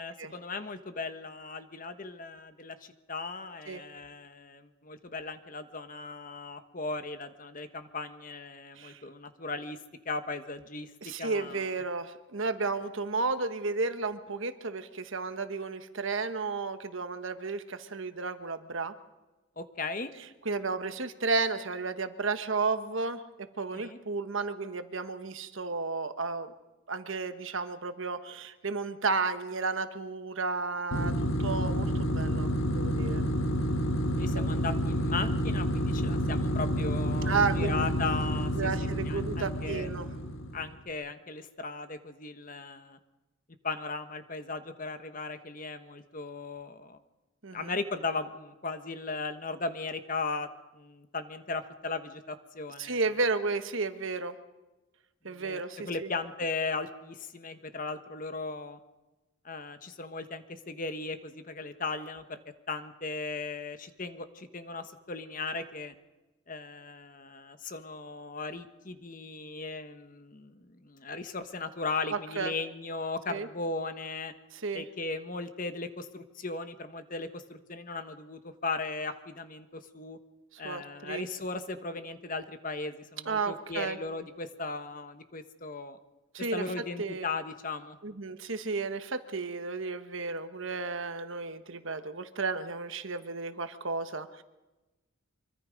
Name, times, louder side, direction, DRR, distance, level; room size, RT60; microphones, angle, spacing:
voice 1, 0.0-9.8 10.0-10.9 11.2-11.7 19.6-20.1 23.7-24.0 34.2-38.7 39.0-39.9 40.5-43.0 43.6-47.0 47.5-50.5 50.7-53.0 55.3-58.8 59.4-62.4 62.7-65.9 66.5-74.3 74.7-80.2 80.6-86.0 86.5-88.0, left 3 dB, 40° left, 9 dB, 1.2 m, -37 dB
voice 2, 11.0-18.9 20.4-26.5 26.9-31.1 31.4-33.2 37.2-37.8 38.6-40.1 47.4-47.8 52.8-54.4 55.2-56.1 72.1-72.5 73.3-73.5 74.5-74.8 80.5-81.2 83.2-84.0 86.3-86.6 87.0-87.2 88.0-94.4, right 4 dB, 65° right, 10 dB, 1.2 m, -33 dB
sound 1, 30.9-40.7, equal, 70° left, 1.5 m, -29 dB
24.5 x 24.0 x 5.2 m, 1.1 s
head